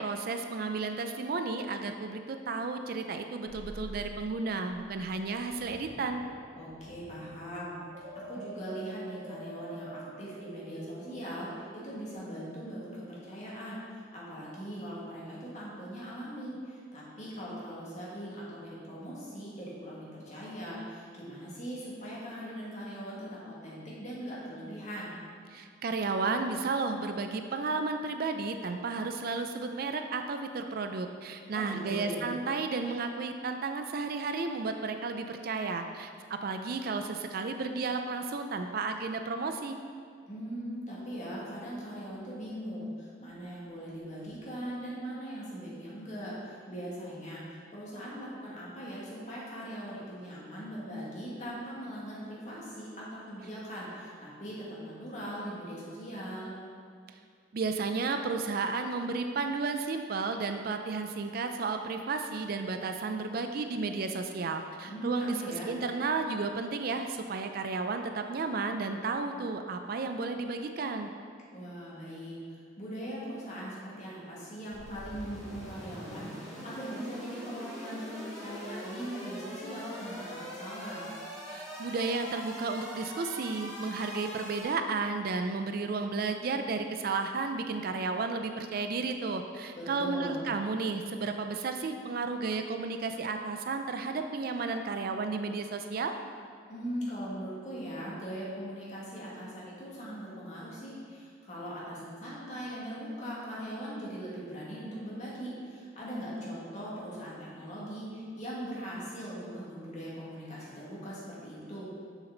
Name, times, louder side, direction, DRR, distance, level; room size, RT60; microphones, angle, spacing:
voice 1, 0.0-6.2 25.5-39.8 57.5-65.3 65.6-71.1 81.5-96.1, right 4 dB, 50° right, 7 dB, 0.4 m, -33 dB
sound 1, 3.5-12.1, right 1 dB, 70° right, 1.3 m, -47 dB
voice 2, 6.6-25.2 31.5-32.3 40.3-56.6 64.9-65.8 71.5-81.1 89.7-90.5 96.7-111.9, equal, 40° left, -6 dB, 1.9 m, -40 dB
sound 2, 74.7-84.6, equal, ahead, 1.7 m, -43 dB
6.9 x 6.0 x 3.9 m, 2.1 s
head